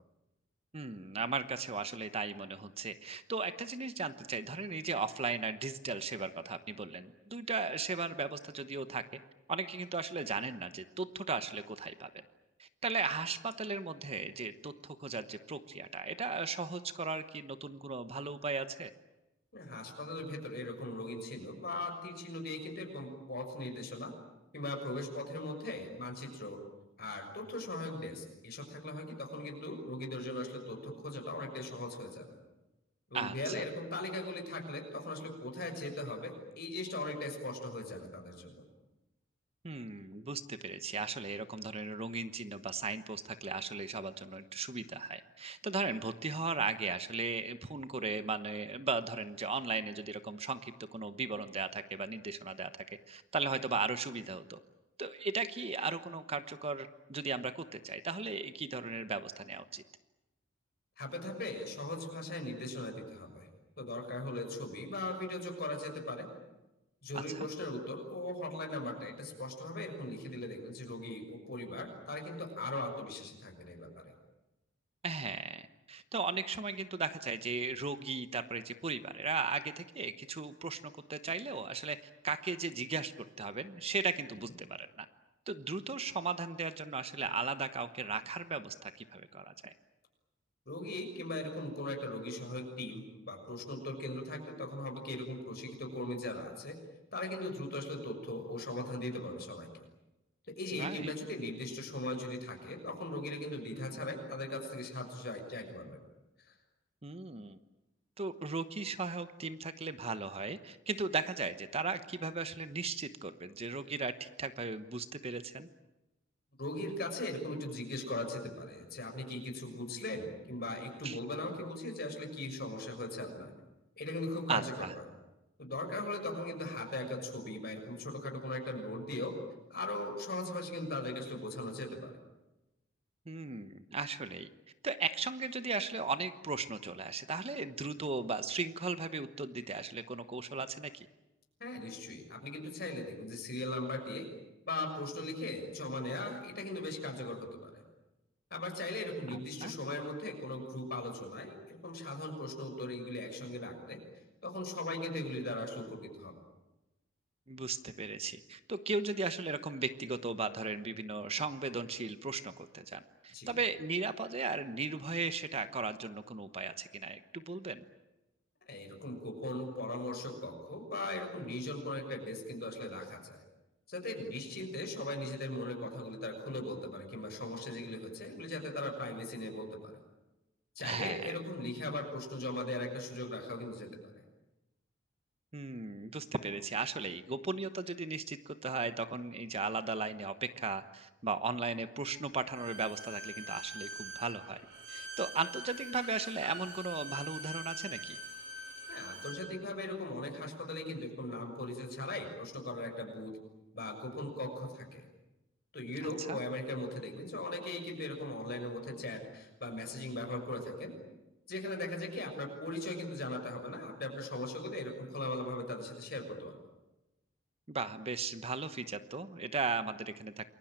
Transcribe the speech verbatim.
হুম, আমার কাছেও আসলে তাই মনে হচ্ছে। তো একটা জিনিস জানতে চাই, ধরেন এই যে অফলাইন আর ডিজিটাল সেবার কথা আপনি বললেন। দুই টা সেবার ব্যবস্থা যদিও থাকে, অনেকে কিন্তু আসলে জানেন না যে তথ্যটা আসলে কোথায় পাবেন। তাহলে হাসপাতালের মধ্যে যে তথ্য খোঁজার যে প্রক্রিয়াটা, এটা সহজ করার কি নতুন কোনো ভালো উপায় আছে? হ্যাঁ, হাসপাতালের ভেতরে এরকম রোগী ছিল বা তীর চিহ্ন দিয়ে কিন্তু এরকম পথ নির্দেশনা কিংবা প্রবেশ পথের মধ্যে মানচিত্র আর তথ্য সহায়ক ডেস্ক এসব থাকলে হয় কি তখন কিন্তু রোগীদের জন্য আসলে তথ্য খোঁজাটা অনেকটাই সহজ হয়ে যাবে। এবং দেয়ালে আচ্ছা। এরকম তালিকাগুলি থাকলে তখন আসলে কোথায় যেতে হবে এই জিনিসটা অনেকটাই স্পষ্ট হয়ে যাবে তাদের জন্য। হুম, বুঝতে পেরেছি। আসলে এরকম ধরনের রঙিন চিহ্ন বা সাইন পোস্ট থাকলে আসলেই সবার জন্য একটু সুবিধা হয়। তো ধরেন ভর্তি হওয়ার আগে আসলে ফোন করে মানে বা ধরেন যে অনলাইনে যদি এরকম সংক্ষিপ্ত কোনো বিবরণ দেয়া থাকে বা নির্দেশনা দেয়া থাকে, তাহলে হয়তোবা আরো সুবিধা হতো। তো এটা কি আরো কোনো কার্যকর যদি আমরা করতে চাই, তাহলে কি ধরনের ব্যবস্থা নেওয়া উচিত? ধাপে ধাপে সহজ ভাষায় নির্দেশনা দিতে হবে। তো দরকার হলে ছবি বা ভিডিও যোগ করা যেতে পারে। জরুরি আচ্ছা। প্রশ্নের উত্তর ও হটলাইন নাম্বারটা এটা স্পষ্টভাবে এরকম লিখে দিলে দেখবেন যে রোগী ও পরিবার তারা কিন্তু আরো আত্মবিশ্বাসী থাকবেন এই ব্যাপারে। হ্যাঁ, তো অনেক সময় কিন্তু দেখা যায় যে রোগী তারপরে যে পরিবার এরা আগে থেকে কিছু প্রশ্ন করতে চাইলেও আসলে কাকে যে জিজ্ঞাসা করতে হবেন সেটা কিন্তু হুম। বুঝতে পারেন না। তো দ্রুত সমাধান দেওয়ার জন্য আসলে আলাদা কাউকে রাখার ব্যবস্থা কিভাবে করা যায়? রোগী কিংবা এরকম কোনো একটা রোগী সহায়ক টিম বা প্রশ্ন উত্তর কেন্দ্র থাকলে তখন হবে কি এরকম প্রশিক্ষিত কর্মী যারা আছে তারা কিন্তু দ্রুত আসলে তথ্য ও সমাধান দিতে পারবে সবাইকে। তো এই যে এই টিমটা রাইট। যদি নির্দিষ্ট সময় যদি থাকে তখন রোগীরা কিন্তু দ্বিধা ছাড়াই তাদের কাছ থেকে সাহায্য চাই- চাইতে পারবে। হুম। তো রোগী সহায়ক টিম থাকলে ভালো হয়, কিন্তু দেখা যায় যে তারা কিভাবে আসলে নিশ্চিত করবেন যে রোগীরা ঠিকঠাক ভাবে বুঝতে পেরেছেন? রোগীর কাছে এরকম একটু জিজ্ঞেস করা যেতে পারে যে আপনি কি কিছু বুঝলেন কিংবা একটু বলবেন আমাকে বুঝিয়ে যে আসলে কি সমস্যা হয়েছে আপনার। এটা কিন্তু খুব আচ্ছা। কার্যকর হয়। তো দরকার হলে তখন কিন্তু হাতে আঁকা ছবি বা এরকম ছোটখাটো কোনো একটা নোট দিয়েও আরো সহজ ভাষায় কিন্তু তাদেরকে আসলে বোঝানো যেতে পারে। হুম, আসলেই। তো একসঙ্গে যদি আসলে অনেক প্রশ্ন চলে আসে, তাহলে দ্রুত বা শৃঙ্খলভাবে উত্তর দিতে আসলে কোনো কৌশল আছে নাকি? হ্যাঁ, নিশ্চয়ই আপনি কিন্তু চাইলে দেখুন যে সিরিয়াল নাম্বার দিয়ে বা প্রশ্ন লিখে জমা নেওয়া এটা কিন্তু বেশ কার্যকর হতে পারে। আবার চাইলে এরকম নির্দিষ্ট আচ্ছা। সময়ের মধ্যে কোনো গ্রুপ আলোচনায় এরকম সাধারণ প্রশ্ন উত্তর এগুলি একসঙ্গে রাখলে তখন সবাই কিন্তু এগুলি দ্বারা আসলে উপকৃত হবে। বুঝতে পেরেছি। তো কেউ যদি আসলে এরকম ব্যক্তিগত বা ধরেন বিভিন্ন সংবেদনশীল প্রশ্ন করতে চান, জি। তবে নিরাপদে আর নির্ভয়ে সেটা করার জন্য কোনো উপায় আছে কিনা একটু বলবেন? হ্যাঁ, এরকম গোপন পরামর্শ কক্ষ বা এরকম নির্জন কোনো একটা ডেস্ক কিন্তু আসলে রাখা যায়, যাতে নিশ্চিন্তে সবাই নিজেদের মনের কথাগুলো তারা খুলে বলতে পারে কিংবা সমস্যা যেগুলো হচ্ছে এগুলো যাতে তারা প্রাইভেসি নিয়ে বলতে পারে। চাইলে হ্যাঁ। এরকম লিখে আবার প্রশ্ন জমা দেওয়ার একটা সুযোগ রাখাও কিন্তু যেতে পারে। হুম, বুঝতে পেরেছি। আসলেই গোপনীয়তা যদি নিশ্চিত করতে হয়, তখন এই যে আলাদা লাইনে অপেক্ষা বা অনলাইনে প্রশ্ন পাঠানোর ব্যবস্থা থাকলে কিন্তু আসলেই খুব ভালো হয়। তো আন্তর্জাতিকভাবে আসলে এমন কোনো ভালো উদাহরণ আছে নাকি? হ্যাঁ, আন্তর্জাতিকভাবে এরকম অনেক হাসপাতালে কিন্তু এরকম নাম পরিচয় ছাড়াই প্রশ্ন করার একটা বুথ বা গোপন কক্ষ থাকে। তো ইউরোপ আচ্ছা। ও আমেরিকার মধ্যে দেখবেন যে অনেকেই কিন্তু এরকম অনলাইনের মধ্যে চ্যাট বা মেসেজিং ব্যবহার করে থাকেন, যেখানে দেখা যায় কি আপনার পরিচয় কিন্তু জানাতে হবে না, আপনি আপনার সমস্যাগুলো এরকম খোলামেলা ভাবে তাদের সাথে শেয়ার করতে পারবেন। বাহ! বেশ ভালো ফিচার তো। এটা আমাদের এখানে থাক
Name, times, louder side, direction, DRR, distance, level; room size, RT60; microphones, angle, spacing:
voice 1, 0.7-9.0 9.5-12.1 12.6-18.9 33.1-33.5 39.6-54.6 55.0-59.8 67.1-67.5 75.0-83.1 83.4-85.1 85.5-89.7 100.7-101.1 107.0-107.6 108.2-115.7 121.0-121.2 124.5-124.9 133.3-134.5 134.8-141.1 149.3-149.7 157.5-167.8 180.8-181.4 185.5-194.6 194.9-198.2 206.2-206.4 217.7-220.5, right 4 dB, 35° right, 12 dB, 1.1 m, -37 dB
voice 2, 19.5-24.1 24.5-26.6 27.0-32.3 33.1-38.6 61.0-63.5 63.8-66.3 67.0-74.1 90.7-96.8 97.1-99.7 100.5-106.0 106.4-106.5 116.6-123.5 124.0-124.9 125.6-129.3 129.7-132.2 141.6-144.3 144.7-147.8 148.5-154.0 154.4-156.3 163.3-163.6 168.7-173.4 173.9-180.0 180.7-184.1 198.9-203.3 203.7-205.1 205.7-210.9 211.5-216.6, left 2 dB, 55° left, 4 dB, 6.5 m, -39 dB
Bowed string instrument, 192.5-199.4, right 1 dB, 70° right, 6.5 m, -44 dB
28.0 x 22.5 x 9.0 m, 0.96 s
head